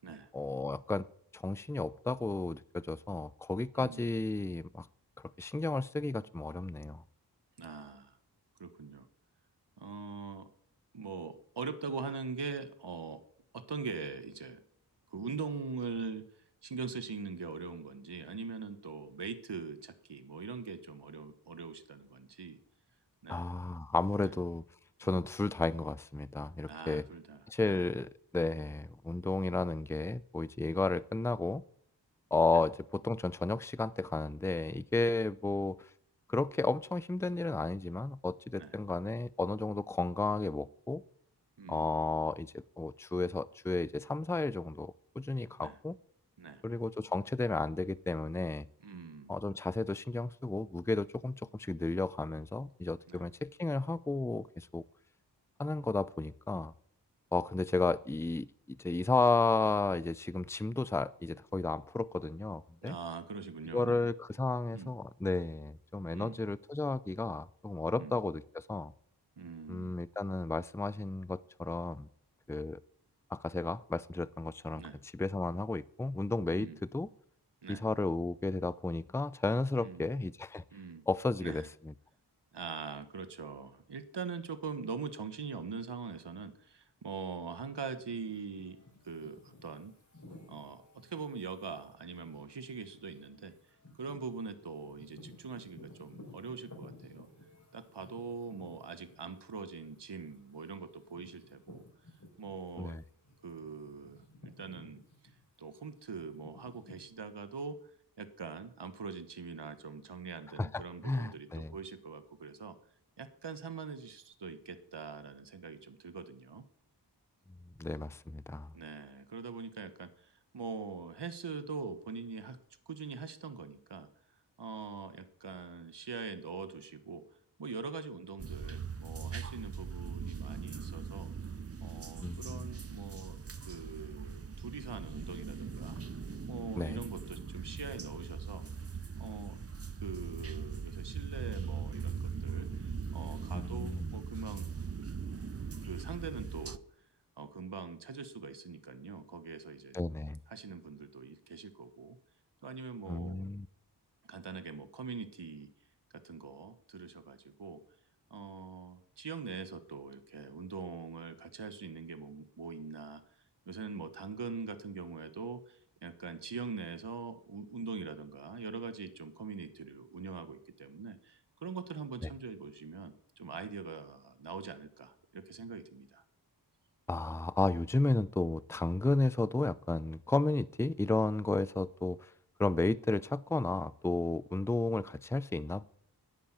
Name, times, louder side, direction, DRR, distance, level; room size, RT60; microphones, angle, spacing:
voice 1, 0.3-1.1 1.3-4.9 5.4-7.0 23.3-24.6 25.0-27.0 27.5-31.6 32.3-35.9 36.3-41.0 41.7-46.0 46.6-48.7 49.3-54.8 55.6-56.7 57.3-58.5 58.8-62.9 63.7-68.9 69.7-72.1 72.5-72.8 73.3-74.8 75.1-77.1 77.7-80.6 81.1-81.9 102.8-103.0 110.6-111.7 117.8-118.7 132.2-132.6 136.8-137.0 143.5-144.1 149.9-150.4 153.1-153.7 177.1-182.3 182.6-185.8, left 3 dB, 5° left, 18 dB, 0.5 m, -33 dB
voice 2, 3.8-4.1 7.6-8.2 8.6-9.1 9.8-10.5 10.9-13.2 13.5-14.6 15.1-16.2 16.6-22.6 23.2-23.5 24.2-24.3 25.0-25.2 26.7-27.8 38.6-38.7 41.6-41.9 45.6-45.8 46.4-46.6 48.8-49.3 53.1-53.2 62.8-64.1 64.7-64.9 66.1-66.4 68.0-68.1 69.4-69.9 74.7-75.0 76.5-76.8 77.6-77.8 79.8-80.1 80.7-81.0 81.4-81.7 82.5-88.8 89.0-89.9 90.5-93.5 93.9-97.3 97.7-101.8 102.4-103.0 103.4-105.0 105.6-112.8 113.2-116.6 118.7-122.6 122.9-124.1 124.6-127.2 127.6-131.3 131.8-133.4 133.7-136.0 136.5-138.6 139.2-139.6 140.0-142.7 143.1-145.4 145.8-146.8 147.4-150.0 150.5-152.2 152.6-153.5 154.2-155.7 156.2-157.8 158.3-163.2 163.7-176.2, right 5 dB, 75° right, 11 dB, 1.2 m, -43 dB
sound 1, 87.7-102.9 103.2-107.1, left 1 dB, 45° left, 5.0 m, -56 dB
sound 2, 128.4-146.8, right 6 dB, 35° right, 0.7 m, -40 dB
10.5 x 9.8 x 9.0 m, 0.67 s
wide cardioid pair, 55°, 41 cm